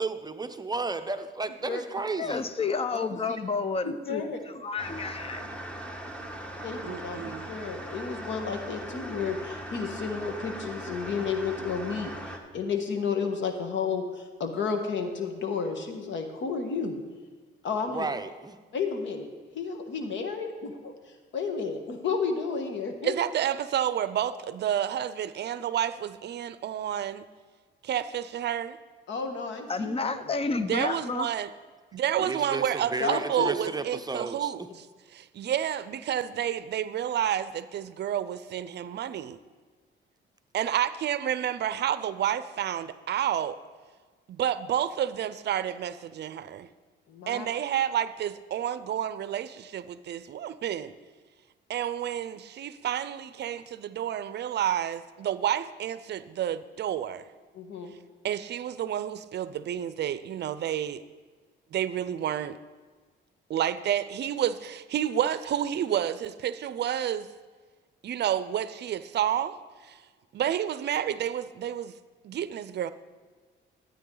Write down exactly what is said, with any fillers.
stupid. Which one? That is like that is crazy. That's the whole gumbo and it was one like that too, where he was sending her pictures and then they went to go meet. And next thing you know, there was like a whole, a girl came to the door and she was like, "Who are you?" Oh, I'm right. Like, wait a minute. He he married? Wait a minute. What are we doing here? Is that the episode where both the husband and the wife was in on catfishing her? Oh no, I didn't. Uh, not there was one. There was one where a couple was in cahoots. Yeah, because they they realized that this girl would send him money. And I can't remember how the wife found out, but both of them started messaging her. Wow. And they had like this ongoing relationship with this woman. And when she finally came to the door and realized, the wife answered the door. Mm-hmm. And she was the one who spilled the beans that, you know, they they really weren't like that. He was, he was who he was. His picture was, you know, what she had saw. But he was married. They was they was getting this girl.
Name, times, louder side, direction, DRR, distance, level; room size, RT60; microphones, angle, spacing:
voice 1, 0.0-2.5 17.9-18.6 32.2-34.5, right 3 dB, 20° right, 8 dB, 0.7 m, -33 dB
voice 2, 2.2-5.4 29.7-31.3, left 4 dB, 30° left, 11 dB, 0.7 m, -30 dB
voice 3, 2.9-3.4 3.8-4.4 6.6-16.9 17.6-18.1 18.7-20.9 21.3-23.1 29.1-30.4 33.0-33.5 47.1-47.5 57.5-57.9, left 5 dB, 70° left, 6 dB, 1.5 m, -32 dB
sound 1, 4.8-12.4, right 1 dB, 5° left, 1.4 m, -39 dB
voice 4, 6.8-7.6 23.0-27.3 27.8-28.8 30.6-31.5 31.9-34.9 35.1-39.4 40.5-43.6 44.3-46.7 47.3-50.9 51.7-57.3 58.2-61.0 61.7-62.6 63.5-67.3 68.0-69.6 69.8-70.0 70.3-71.9 72.2-72.9, right 10 dB, 60° right, 14 dB, 0.5 m, -30 dB
13.0 x 9.1 x 3.9 m, 1.4 s
cardioid pair, 90°, 20 cm